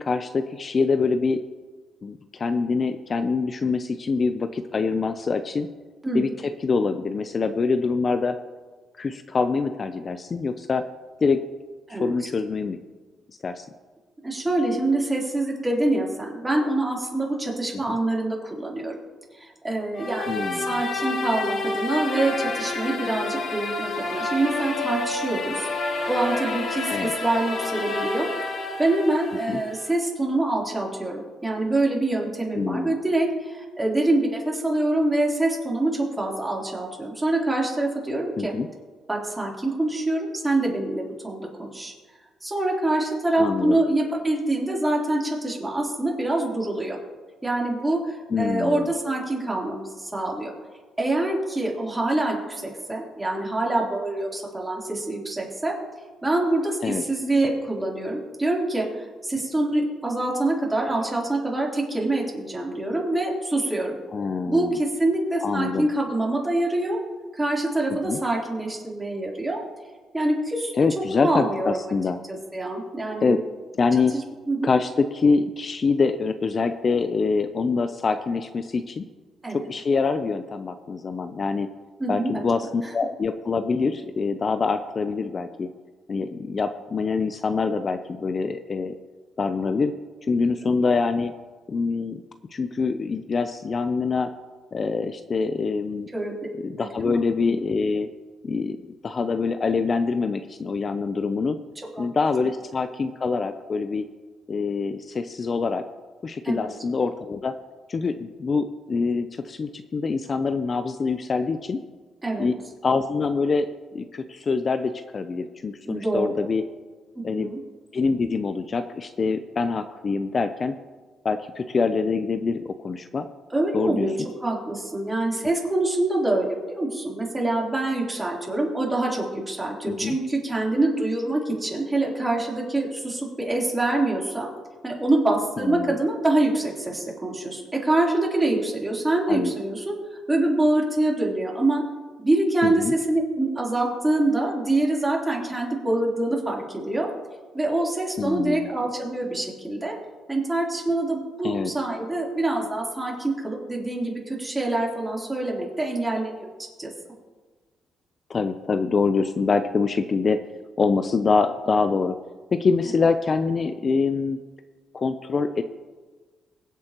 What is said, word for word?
karşıdaki kişiye de böyle bir kendini kendini düşünmesi için bir vakit ayırması için de Hımm. bir tepki de olabilir. Mesela böyle durumlarda küs kalmayı mı tercih edersin yoksa direkt sorunu Evet. çözmeyi mi istersin? E, şöyle, şimdi sessizlik dedin ya sen, ben onu aslında bu Hı çatışma hı. anlarında kullanıyorum. Eee, yani Hımm. sakin kalmak adına ve çatışmayı birazcık durdurmak adına. Şimdi mesela tartışıyoruz. O an tabii ki Evet. sesler yükselebiliyor. Ben hemen, Hı hı. eee, ses tonumu alçaltıyorum. Yani böyle bir yöntemim var. Böyle Hımm. direkt, eee, derin bir nefes alıyorum ve ses tonumu çok fazla alçaltıyorum. Sonra karşı tarafa diyorum Hı ki, hı. "Bak sakin konuşuyorum, sen de benimle bu tonda konuş." Sonra karşı taraf bunu Anladım. yapabildiğinde zaten çatışma aslında biraz duruluyor. Yani bu, eee, orada Hımm. sakin kalmamızı sağlıyor. Eğer ki o hâlâ yüksekse, yani hâlâ bağırıyorsa falan, sesi yüksekse ben burada Evet. sessizliği kullanıyorum. Diyorum ki, "Ses tonunu azaltana kadar, alçaltana kadar tek kelime etmeyeceğim." diyorum ve susuyorum. Bu Hımm. kesinlikle sakin Anladım. kalmama da yarıyor, karşı Hı tarafı da hı. sakinleştirmeye yarıyor. Yani küs de Evet, çok güzel taktik kalmıyorum aslında. açıkçası ya. Yani Evet, yani çatış Hı hı. karşıdaki kişiyi de ö özellikle, eee, onun da sakinleşmesi için çok Evet. işe yarar bir yöntem baktığın zaman. Yani Hı hı, belki bu bence de. aslında yapılabilir, eee, daha da arttırabilir belki. Hani, yapmayan insanlar da belki böyle, eee, davranabilir. Çünkü günün sonunda yani, ımm, çünkü biraz yangına, eee, işte, emm, daha Körüklemek mi? böyle bir, eee, iii, daha da böyle alevlendirmemek için o yangın durumunu, Çok hani, daha böyle haklısın. sakin kalarak, böyle bir, eee, sessiz olarak bu şekilde Evet. aslında ortamı da çünkü bu, eee, çatışma çıktığında insanların nabzı da yükseldiği için, iii, Evet. ağzından böyle, eee, kötü sözler de çıkabilir. Çünkü sonuçta orada Doğru. bir, Hı hani, hı. benim dediğim olacak, işte, ben haklıyım derken belki kötü yerlere de gidebilir o konuşma. Öyle Doğru oluyor, diyorsun. çok haklısın. Yani ses konusunda da öyle, biliyor musun? Mesela ben yükseltiyorum, o daha çok Hı yükseltiyor. hı. Çünkü kendini duyurmak için, hele karşıdaki susup bir es vermiyorsa, hani, onu bastırmak Hımm. adına daha yüksek sesle konuşuyorsun. E, karşıdaki de yükseliyor, sen de Anladım. yükseliyorsun. Böyle bir bağırtıya dönüyor ama biri Hı kendi hı. sesini, ımm, azalttığında diğeri zaten kendi bağırdığını fark ediyor ve o ses tonu direkt Hımm. alçalıyor bir şekilde. Hani, tartışmada da bu Evet. sayede biraz daha sakin kalıp dediğin gibi kötü şeyler falan söylemek de engelleniyor açıkçası. Tabii, tabii, doğru diyorsun. Belki de bu şekilde olması daha daha doğru. Peki, Evet. mesela kendini, emm, kontrol et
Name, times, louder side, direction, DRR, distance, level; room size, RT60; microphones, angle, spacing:
voice 1, 0.0-1.4 2.0-5.7 6.1-8.4 9.0-10.9 11.2-11.4 11.9-12.8 13.4-13.6 17.9-18.0 20.3-20.8 26.9-27.1 29.5-29.6 32.5-33.0 38.4-38.7 43.4-43.8 48.3-48.9 56.8-57.0 64.1-64.8 65.4-65.9 68.0-68.2 70.8-72.2 73.2-73.4 73.8-74.1 74.6-79.0 79.5-81.7 82.1-85.7 86.1-88.9 89.4-89.9 90.3-91.3 91.7-92.2 92.5-94.3 94.7-96.1 96.6-98.1 98.4-101.6 102.0-104.0 104.5-105.8 106.2-107.6 107.9-111.8 112.4-112.6 112.8-116.6 117.2-117.5 117.9-120.8 121.2-123.3 123.7-124.1 129.9-130.2 135.6-136.0 139.3-139.5 142.6-142.9 148.2-148.7 151.4-151.7 158.3-160.4 160.8-162.2 162.5-164.4 164.9-165.6, left 4 dB, 40° left, 9 dB, 0.6 m, -25 dB
voice 2, 11.9-12.3 14.2-18.9 19.3-25.7 26.1-28.3 28.8-38.5 39.1-41.9 42.4-47.0 47.4-50.5 51.0-55.7 56.2-64.0 64.5-67.0 67.3-69.6 70.1-71.8 72.3-73.3 74.1-74.2 74.5-74.7 79.4-79.7 82.0-82.5 82.8-82.9 96.1-96.3 96.8-97.2 102.0-102.1 106.4-106.7 112.2-112.5 115.9-116.3 117.2-117.6 123.5-124.1 124.4-134.5 134.8-141.8 142.2-147.1 147.5-149.9 150.3-156.5 156.8-156.9, right 2 dB, 15° right, -2 dB, 3.5 m, -25 dB
sound 1, 20.0-29.9, left 2 dB, 60° left, 2.5 m, -29 dB
23.0 x 8.2 x 3.0 m, 1.4 s
cardioid pair, 90°, 0 cm